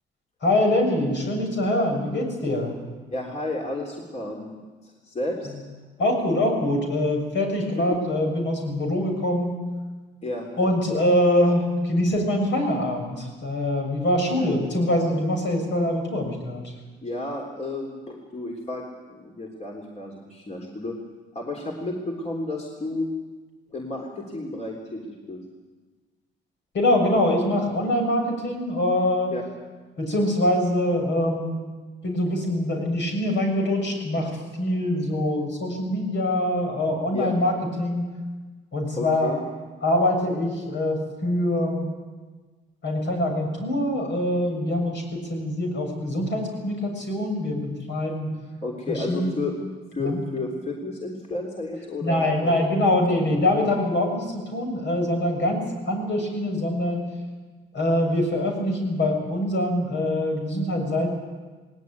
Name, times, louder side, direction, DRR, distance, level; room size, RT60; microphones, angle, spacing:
voice 1, 0.4-2.8 5.5-5.6 6.0-9.6 10.6-16.6 26.7-29.3 30.0-31.6 32.0-37.5 37.8-38.1 38.7-39.4 39.8-41.8 42.8-48.3 48.9-49.3 50.0-50.2 52.0-57.0 57.7-61.1, left 1 dB, 65° left, 2 dB, 7.1 m, -24 dB
voice 2, 3.1-5.5 7.8-8.0 10.2-10.5 14.3-14.5 17.0-21.0 21.3-23.1 23.7-25.4 29.3-29.4 37.1-37.3 38.9-39.4 48.6-49.5 49.9-52.7 53.1-53.2, left 2 dB, 35° left, 0 dB, 3.6 m, -32 dB
19.5 x 18.5 x 9.6 m, 1.3 s
cardioid pair, 90°, 20 cm